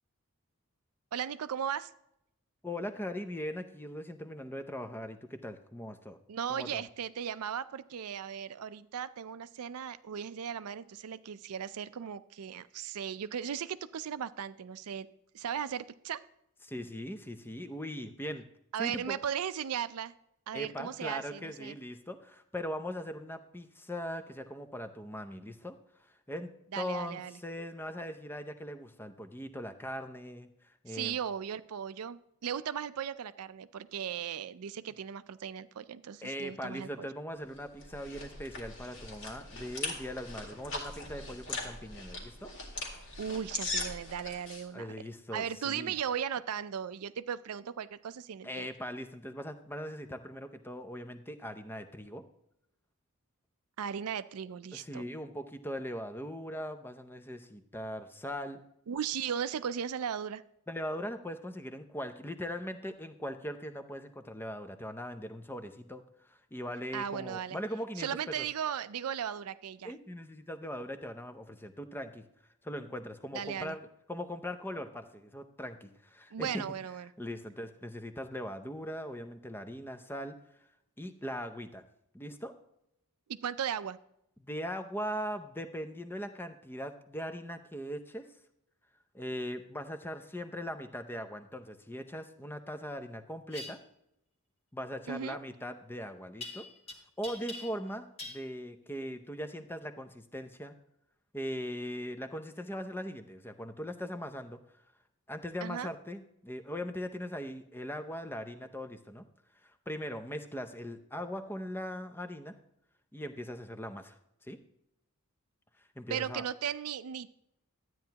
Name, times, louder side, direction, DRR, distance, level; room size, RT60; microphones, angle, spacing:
voice 1, 1.1-1.9 6.3-15.1 15.3-16.2 18.7-20.1 20.5-21.8 26.7-27.4 30.9-37.1 43.2-44.9 45.3-48.7 53.8-55.0 58.9-60.4 66.9-67.6 68.0-69.9 73.3-73.7 76.3-77.1 83.4-84.0 95.1-95.4 105.6-105.9 116.1-117.3, right 8 dB, 85° right, 15 dB, 0.4 m, -37 dB
voice 2, 2.6-6.2 6.5-6.8 16.6-18.4 18.8-19.2 20.5-25.8 26.3-30.5 30.8-31.2 36.2-42.5 44.7-45.9 48.4-52.2 54.7-58.6 60.7-66.0 66.3-68.5 69.8-72.3 72.6-73.8 74.1-76.6 77.2-80.3 81.0-81.8 82.1-82.5 84.5-88.3 89.1-93.8 94.7-96.7 97.2-100.7 101.3-104.6 105.3-109.2 109.6-112.6 113.1-114.6 116.0-116.4, equal, 10° left, 8 dB, 0.6 m, -40 dB
sound 1, 37.5-44.6, left 2 dB, 55° left, 2.0 m, -40 dB
sound 2, 93.5-93.7 96.4-96.9 97.2-97.9 98.2-98.4, left 2 dB, 25° left, 1.4 m, -43 dB
12.5 x 9.2 x 2.9 m, 0.79 s
head